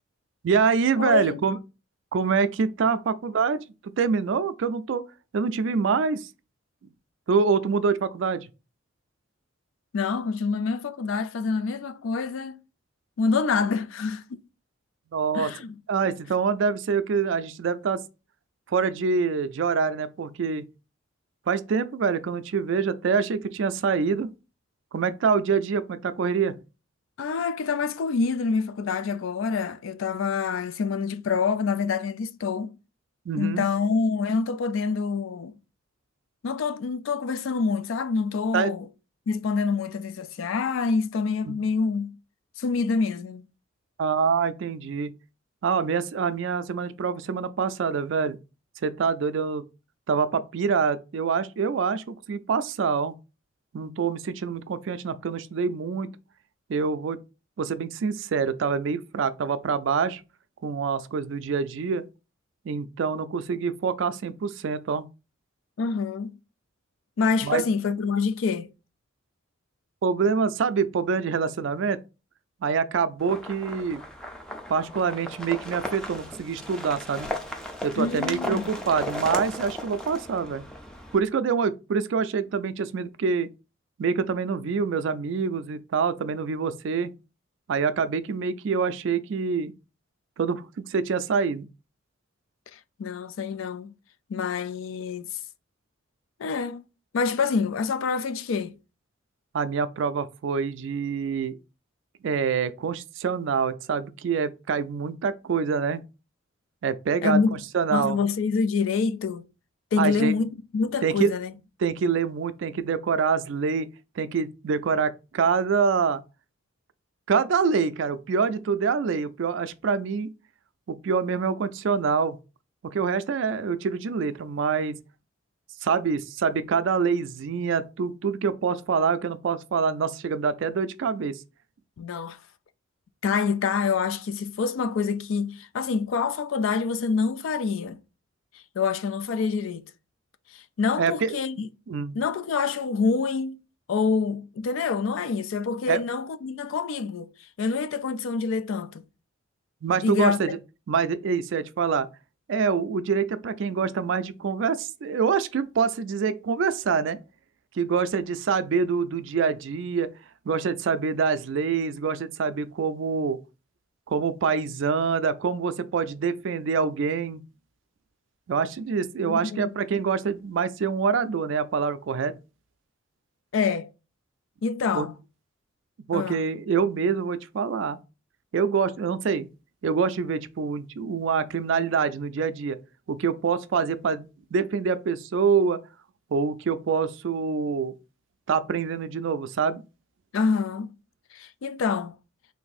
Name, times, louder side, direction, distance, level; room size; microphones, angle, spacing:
voice 1, 0.4-1.6 2.1-3.6 4.0-5.0 5.3-6.3 7.3-8.5 15.1-15.5 15.9-18.0 18.7-20.6 21.5-24.3 24.9-26.6 33.3-33.6 38.5-38.7 41.4-41.6 44.0-45.1 45.6-48.4 48.8-49.6 50.1-53.1 53.7-56.1 56.7-57.2 57.6-60.2 60.6-62.1 62.7-65.0 67.4-67.6 70.0-72.0 72.6-74.0 74.7-77.3 77.8-80.6 81.1-83.5 84.0-87.1 87.7-89.7 90.4-91.7 99.5-101.6 102.2-106.0 106.8-108.2 110.0-110.3 111.0-111.3 111.8-113.9 114.2-116.2 117.3-120.3 120.9-122.4 122.9-124.9 125.8-131.4 141.0-141.4 141.9-142.1 145.9-146.0 149.8-150.6 150.9-152.1 152.5-157.2 157.8-160.1 160.5-163.4 164.1-167.4 168.5-172.3 174.9-175.1 176.1-178.0 178.5-179.5 179.8-182.8 183.1-185.8 186.3-187.9 188.5-189.8, right 5 dB, 65° right, 0.4 m, -25 dB
voice 2, 1.0-1.4 2.9-3.0 9.9-12.6 13.2-14.4 15.3-15.8 27.2-32.7 33.4-35.5 36.4-38.9 39.3-42.1 42.6-43.5 65.8-66.3 67.2-68.7 78.0-78.6 92.7-93.9 94.3-95.4 96.4-96.8 97.1-98.8 107.2-107.6 107.9-109.5 109.9-111.5 132.0-132.4 133.2-138.0 138.8-139.9 140.5-141.7 142.1-143.6 143.9-147.3 147.6-149.0 150.0-150.4 169.2-169.7 173.5-173.9 174.6-175.1 176.1-176.5 190.3-190.9 191.3-192.2, left 5 dB, 80° left, 0.4 m, -26 dB
sound 1, 73.2-81.2, left 1 dB, 5° left, 0.5 m, -36 dB
3.4 x 2.6 x 4.0 m
head